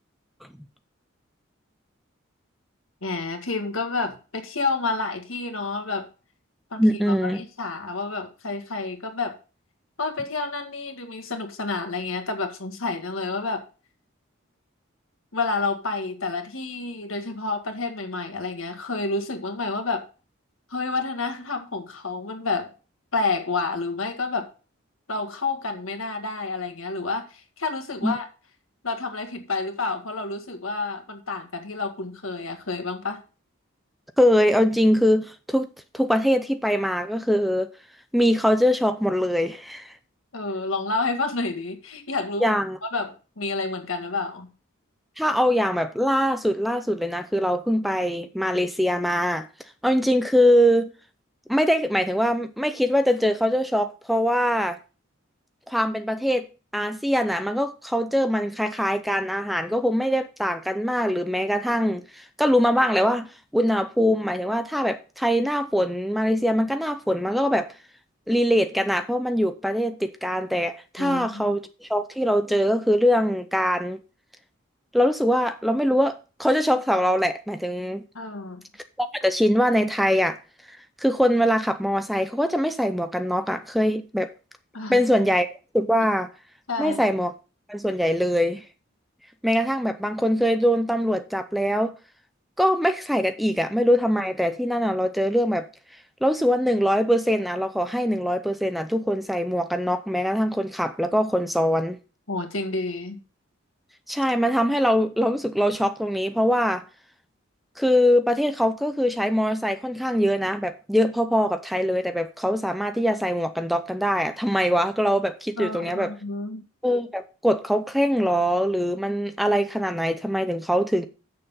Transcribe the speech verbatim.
แหมพิมพ์ก็แบบไปเที่ยวมาหลายที่เนาะแบบบางทีเราอืมอืมก็อิจฉาว่าแบบใครๆก็แบบก็ไปเที่ยวนั่นนี่ดูมีสนุกสนานอะไรเงี้ยแต่แบบสงสัยจังเลยว่าแบบเวลาเราไปแต่ละที่โดยเฉพาะประเทศใหม่ๆอะไรเงี้ยเคยรู้สึกบ้างไหมว่าแบบเฮ้ยวัฒนธรรมของเขามันแบบแปลกว่ะหรือไม่ก็แบบเราเข้ากันไม่น่าได้อะไรเงี้ยหรือว่าแค่รู้สึกว่าเราทำอะไรผิดไปหรือเปล่าเพราะเรารู้สึกว่ามันต่างกันที่เราคุ้นเคยอะเคยบ้างปะ เคยเอาจริงคือทุกทุกประเทศที่ไปมาก็คือมี culture shock หมดเลยเออลองเล่าให้ฟังหน่อยดิอยากรู้เหมือนกันอย่างว่าแบบมีอะไรเหมือนกันหรือเปล่าถ้าเอาอย่างแบบล่าสุดล่าสุดเลยนะคือเราเพิ่งไปมาเลเซียมาเอาจริงๆคือไม่ได้หมายถึงว่าไม่คิดว่าจะเจอ culture shock เพราะว่าความเป็นประเทศอาเซียนอ่ะมันก็ culture มันคล้ายๆกันอาหารก็คงไม่ได้ต่างกันมากหรือแม้กระทั่งก็รู้มาบ้างเลยว่า อุณหภูมิหมายถึงว่าถ้าแบบไทยหน้าฝนมาเลเซียมันก็หน้าฝนมันก็แบบรีเลทกันนะเพราะมันอยู่ประเทศติดกันแต่อืถ้ามเขาช็อกที่เราเจอก็คือเรื่องการเรารู้สึกว่าเราไม่รู้ว่าเขาจะช็อกสำหรับเราแหละหมายถึงอ่าเราอาจจะชินว่าในไทยอ่ะคือคนเวลาขับมอไซค์เขาก็จะไม่ใส่หมวกกันน็อกอ่ะเคยแบบเป็นส่วนใหญ่รู้สึกว่าใช่ไม่ใส่หมวกเป็นส่วนใหญ่เลยแม้กระทั่งแบบบางคนเคยโดนตำรวจจับแล้ว ก็ไม่ใส่กันอีกอะไม่รู้ทำไมแต่ที่นั่นอะเราเจอเรื่องแบบเรารู้สึกว่าหนึ่งร้อยเปอร์เซ็นต์อะเราขอให้หนึ่งร้อยเปอร์เซ็นต์อะทุกคนใส่หมวกกันน็อกแม้กระทั่งคนขับแล้วก็คนซ้อนโหจริงดีใช่มันทำให้เราเรารู้สึกเราช็อกตรงนี้เพราะว่าคือประเทศเขาก็คือใช้มอเตอร์ไซค์ค่อนข้างเยอะนะแบบเยอะพอๆกับไทยเลยแต่แบบเขาสามารถที่จะใส่หมวกกันน็อกกันได้อะทำไมวะก็เราแบบคิดเอออยู่ตรงเนี้ยแบบ เออเออแบบกฎเขาเคร่งหรอหรือมันอะไรขนาดไหนทำไมถึงเขาถึง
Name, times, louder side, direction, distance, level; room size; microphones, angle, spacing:
voice 1, 3.0-6.1 6.7-9.4 10.0-13.6 15.3-20.1 20.7-22.7 23.1-24.5 25.1-28.3 28.8-33.2 40.3-42.6 42.8-44.5 71.0-71.6 78.2-78.6 84.7-85.0 86.7-87.0 102.3-103.2 115.6-116.6, left 3 dB, 85° left, 1.8 m, -29 dB
voice 2, 6.8-7.4 28.0-28.1 34.2-35.7 35.9-37.7 38.1-39.9 42.4-42.8 45.2-49.5 49.8-50.9 51.5-54.8 55.7-67.7 68.3-74.0 74.9-78.0 79.0-80.4 80.7-84.3 84.9-85.5 85.7-86.3 86.8-87.3 87.7-88.6 89.4-91.9 92.6-95.7 96.2-102.0 104.1-106.8 107.8-116.1 116.8-121.1, equal, ahead, 0.5 m, -23 dB
7.8 x 6.7 x 5.4 m
head